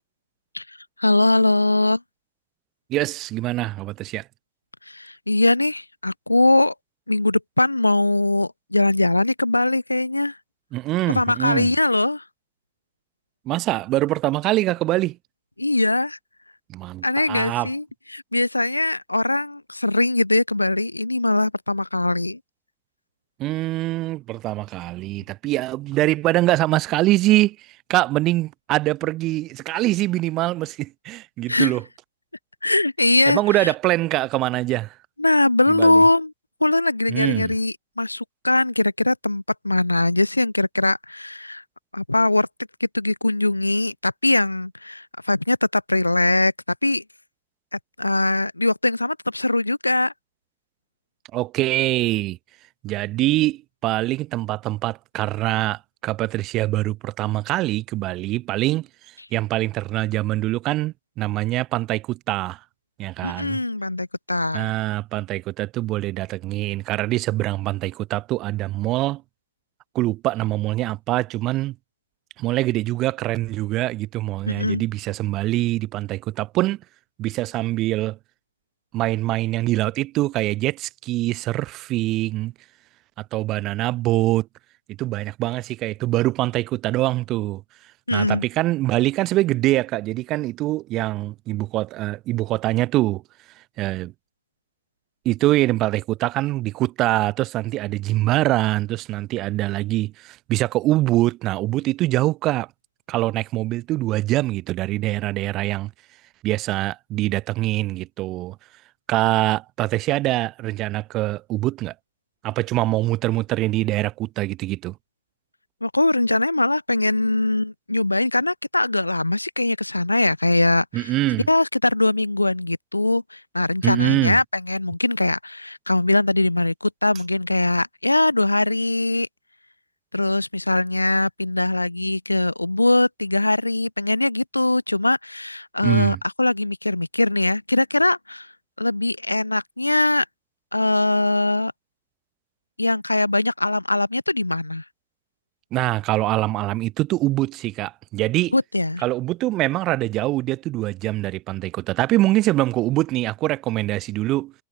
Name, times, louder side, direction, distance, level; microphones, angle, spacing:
voice 1, 1.0-2.0 4.9-6.7 7.1-10.4 11.1-12.2 15.6-16.2 17.0-17.8 18.1-22.4 31.5-31.7 32.6-33.7 35.2-36.3 36.6-41.6 41.9-42.5 42.8-46.5 46.8-47.0 47.7-50.1 63.2-64.7 74.5-74.8 88.1-88.4 115.8-121.1 121.5-129.3 130.1-138.5 138.8-140.3 140.7-141.7 142.8-144.8 148.5-149.0, left 2 dB, 85° left, 0.4 m, -21 dB
voice 2, 2.9-4.2 10.7-11.7 13.5-15.2 16.7-17.7 23.4-31.8 33.3-34.9 35.7-36.0 37.1-37.5 51.3-52.4 52.8-62.6 63.0-63.6 64.5-69.2 69.9-71.8 72.4-76.8 77.2-78.2 78.9-82.5 83.2-84.5 84.9-87.6 88.1-93.2 93.8-94.1 95.2-102.7 103.1-105.9 106.4-108.6 109.1-111.9 112.4-114.9 120.9-121.5 123.8-124.4 135.8-136.2 145.7-148.5 149.0-154.5, right 17 dB, 35° right, 0.8 m, -24 dB
figure-of-eight pair, 90°, 0 cm